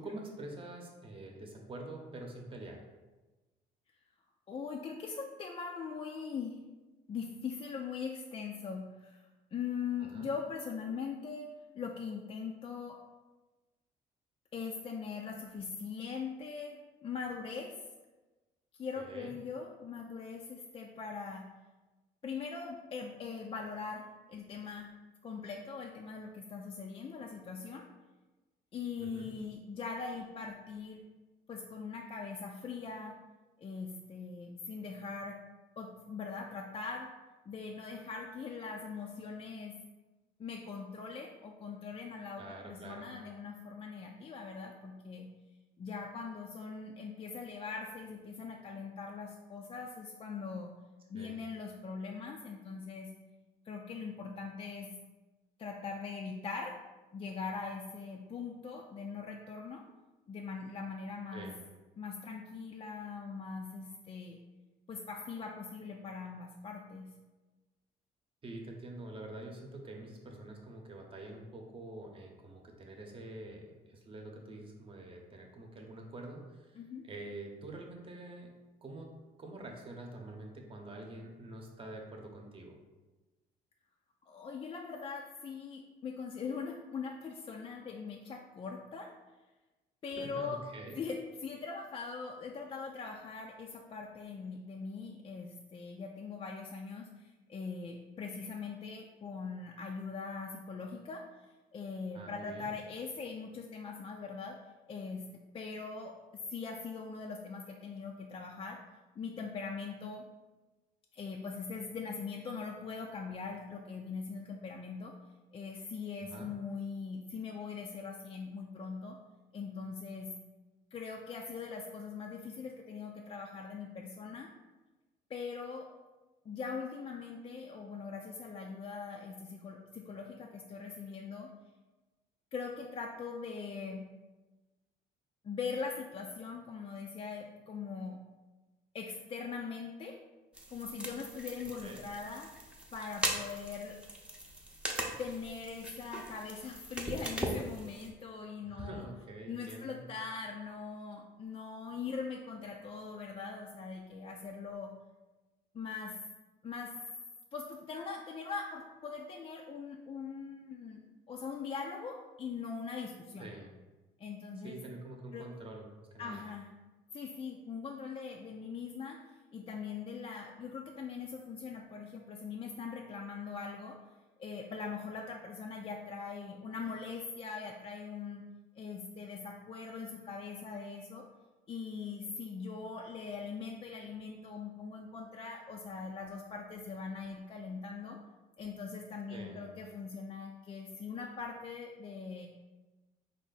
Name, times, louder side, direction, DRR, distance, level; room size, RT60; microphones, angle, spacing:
voice 1, 0.0-2.8 10.0-10.3 19.0-19.3 29.0-29.3 42.4-43.1 51.1-51.5 61.3-61.6 68.4-78.5 78.8-79.1 79.4-82.8 90.2-91.0 102.1-102.7 116.3-116.5 141.8-142.0 148.6-150.0 163.4-163.7 164.6-166.5 189.3-189.7, right 2 dB, 30° right, 2 dB, 0.9 m, -46 dB
voice 2, 4.5-6.6 7.1-9.3 9.5-13.0 14.5-17.8 18.7-21.5 22.2-24.9 25.2-27.9 28.7-31.1 31.5-33.2 33.6-35.4 35.8-37.1 37.5-39.8 40.4-45.3 45.8-50.7 51.1-53.1 53.6-54.9 55.6-56.8 57.1-59.9 60.3-61.5 62.0-64.4 64.9-67.1 76.8-77.1 84.3-89.1 90.0-90.6 90.9-104.6 104.9-108.8 109.2-110.3 111.1-115.2 115.5-119.2 119.5-120.3 120.9-124.5 125.3-125.9 126.5-131.5 132.5-134.1 135.4-138.2 138.9-140.2 140.7-142.5 142.9-144.0 145.2-149.1 149.5-154.9 155.7-156.2 156.6-157.0 157.5-163.5 164.2-164.8 165.3-165.5 166.2-166.7 167.1-169.3 169.5-174.0 174.4-178.4 178.8-181.3 181.7-188.2 188.6-192.5, left 5 dB, 30° left, 1 dB, 0.4 m, -41 dB
sound 1, 140.5-148.1, right 1 dB, 5° right, 0.7 m, -40 dB
4.8 x 2.7 x 4.0 m, 1.2 s
cardioid pair, 110°, 17 cm